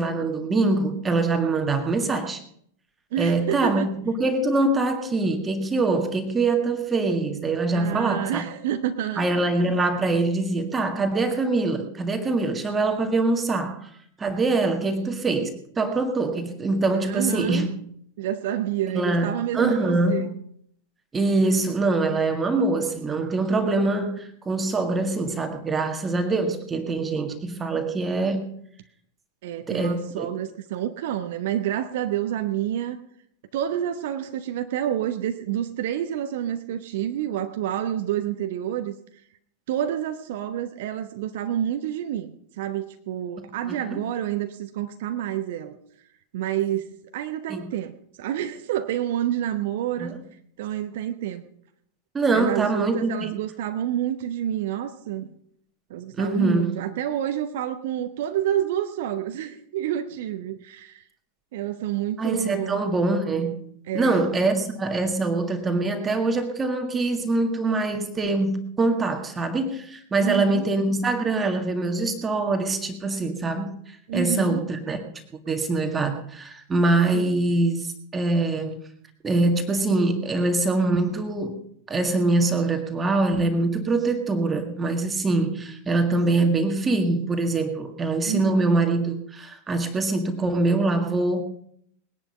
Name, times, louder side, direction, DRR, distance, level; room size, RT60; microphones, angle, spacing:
voice 1, 0.0-2.4 3.2-8.4 9.2-13.9 14.2-17.7 19.0-19.3 19.5-20.3 21.1-28.5 29.7-30.3 43.7-44.0 47.5-47.7 50.0-50.2 52.1-53.4 56.2-56.8 62.2-63.6 63.9-75.0 75.5-78.8 79.2-81.6 81.9-91.4, right 2 dB, 15° right, 5 dB, 1.8 m, -24 dB
voice 2, 3.1-3.9 7.7-9.3 14.9-15.1 17.0-17.7 18.2-20.3 29.4-33.0 33.5-38.9 39.7-45.8 46.3-50.1 50.6-51.4 52.3-55.3 55.9-61.0 61.5-62.9 63.9-64.3 70.2-70.7 74.1-74.7 77.1-77.3 88.3-88.6, right 11 dB, 55° right, 8 dB, 0.9 m, -28 dB
20.5 x 10.5 x 5.5 m, 0.67 s
figure-of-eight pair, 90°, 0 cm